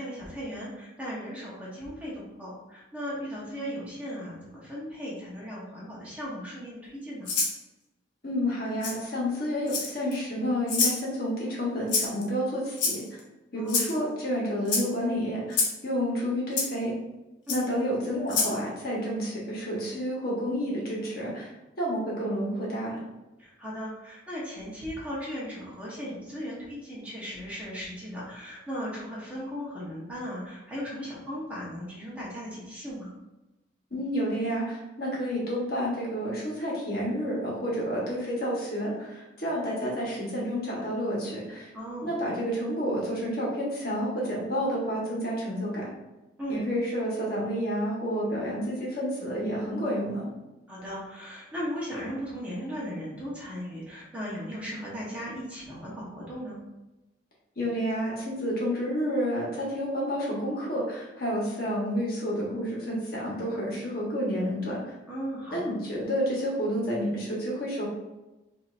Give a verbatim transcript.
个小菜园，但人手和经费都不够。那遇到资源有限啊，怎么分配才能让环保的项目顺利的推进呢？嗯，好呀。像资源有限时呢，应该先从低成本小目标做起，比如哦，说志愿者轮流管理，用厨余堆肥。那等有经验后啊，再争取社区或公益的支持，项目会更容易扩大的。好的。那前期靠志愿者和现有资源推进确实是实际的。那除了分工和轮班啊，还有什么小方法能提升大家的积极性吗？嗯，有的呀，那可以多办这个蔬菜体验日，或者堆肥教学，这样大家在实践中找到乐趣。那哦，把这个成果做成照片墙或简报的话，增加成就感。也嗯，可以设小奖励呀，或表扬积极分子，也很管用呢。好的。那如果想让不同年龄段的人都参与，那有没有适合大家一起的环保活动呢？有的呀，亲子种植日、家庭环保手工课，还有像绿色的故事分享，都很适合各年龄段。嗯，好。那你觉得这些活动在你们社区会受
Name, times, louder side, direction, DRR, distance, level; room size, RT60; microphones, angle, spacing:
voice 1, 0.0-7.3 13.6-13.9 17.5-17.7 23.4-33.1 41.7-42.1 46.4-46.6 50.7-56.6 65.1-65.6, equal, 10° right, -7 dB, 1.1 m, -37 dB
Rattle (instrument), 7.2-7.5 8.8-8.9 9.7-10.1 10.7-11.0 11.9-12.2 12.8-13.2 13.7-13.9 14.6-14.8 15.5-15.7 16.6-16.7 17.5-17.6 18.3-18.5, left 4 dB, 90° left, 1.0 m, -26 dB
voice 2, 8.2-13.2 13.5-16.9 17.5-21.5 21.8-23.0 33.9-41.7 42.0-45.9 46.5-50.2 57.6-64.8 65.5-67.9, equal, 55° left, -4 dB, 1.3 m, -30 dB
5.2 x 2.8 x 2.6 m, 1.0 s
head